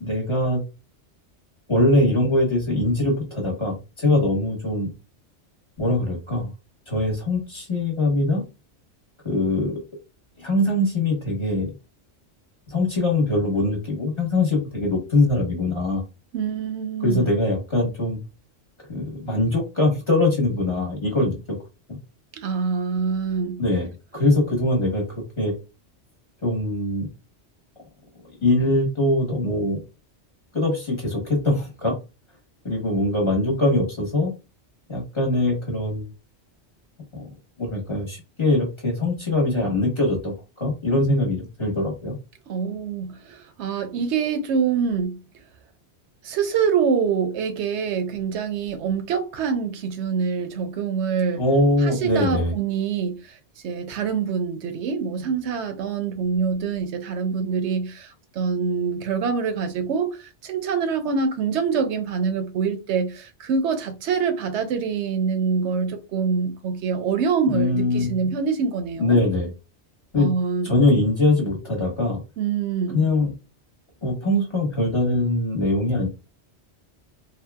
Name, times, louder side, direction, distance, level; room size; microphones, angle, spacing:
voice 1, 0.0-0.6 1.7-4.9 5.8-6.5 6.9-8.4 9.2-9.8 10.4-11.7 12.7-16.0 17.0-18.2 18.9-21.6 21.9-22.0 23.6-25.5 26.4-27.1 28.4-29.8 30.5-31.9 32.6-34.3 34.9-36.0 37.1-37.3 37.6-42.2 51.3-52.5 67.5-68.2 69.0-69.5 70.1-70.3 70.6-72.2 72.9-73.3 74.0-76.1, left 2 dB, 30° left, 0.9 m, -22 dB
voice 2, 16.3-17.3 22.3-23.6 42.5-45.2 46.2-51.4 51.8-53.2 53.6-69.2 70.2-70.7 72.4-73.1, right 6 dB, 80° right, 0.9 m, -25 dB
2.7 x 2.2 x 2.2 m
omnidirectional pair, 1.1 m